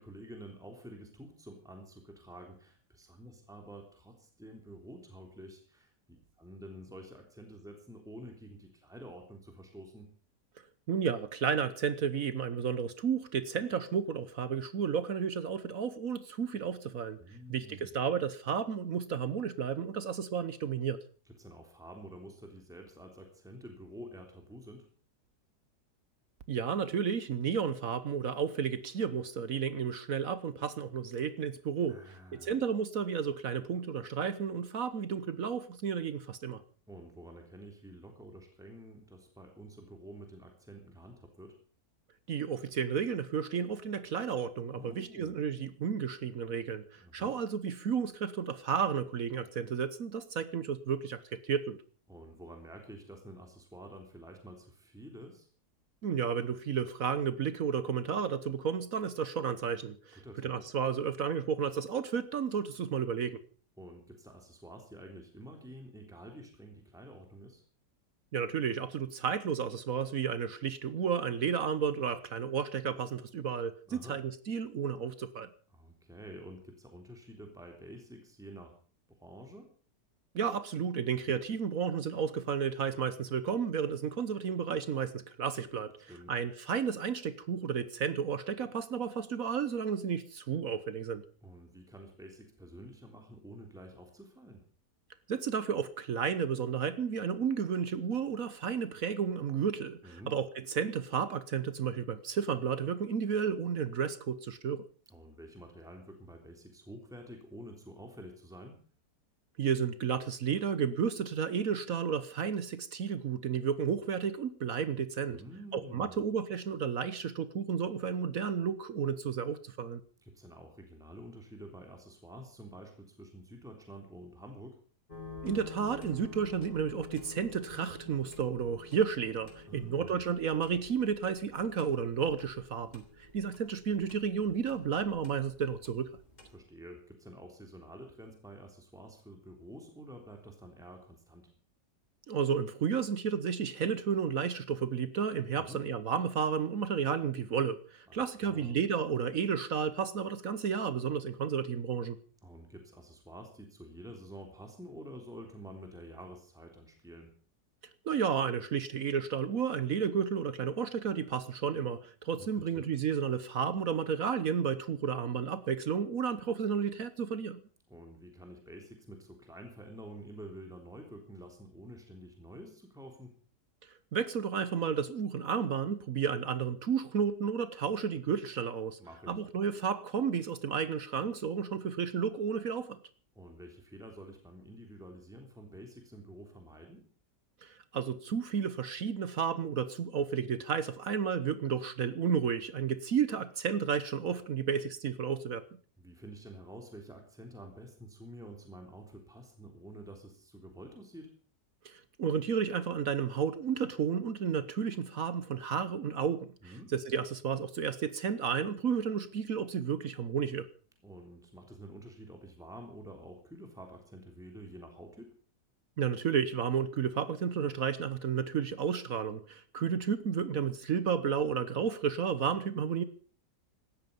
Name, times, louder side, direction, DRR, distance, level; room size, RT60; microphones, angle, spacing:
voice 1, 0.0-10.1 17.2-17.9 21.4-24.9 31.9-32.6 36.9-41.6 44.7-45.3 47.0-47.4 52.1-55.5 60.2-60.5 63.8-67.6 73.9-74.2 75.7-78.7 79.1-79.7 86.1-86.3 91.4-94.6 100.0-100.3 105.1-108.8 115.3-116.2 120.2-124.8 129.7-130.2 136.5-141.5 145.5-145.8 148.1-148.8 152.4-157.3 162.4-162.9 167.9-173.3 179.0-179.4 183.3-187.0 196.0-201.3 206.6-206.9 211.0-215.3, right 1 dB, ahead, 3 dB, 3.4 m, -49 dB
voice 2, 10.9-17.2 17.5-21.0 26.5-36.6 42.3-51.8 56.0-63.4 68.3-75.5 80.3-91.2 95.3-104.8 109.6-115.4 115.7-120.0 125.4-136.1 142.3-152.2 158.0-167.6 174.1-179.0 179.3-183.0 187.6-195.7 201.8-210.7 216.0-223.0, right 7 dB, 60° right, 14 dB, 1.3 m, -32 dB
sound 1, 125.1-136.6, left 4 dB, 25° left, 3.3 m, -50 dB
17.5 x 13.5 x 5.4 m, 0.41 s
omnidirectional pair, 1.8 m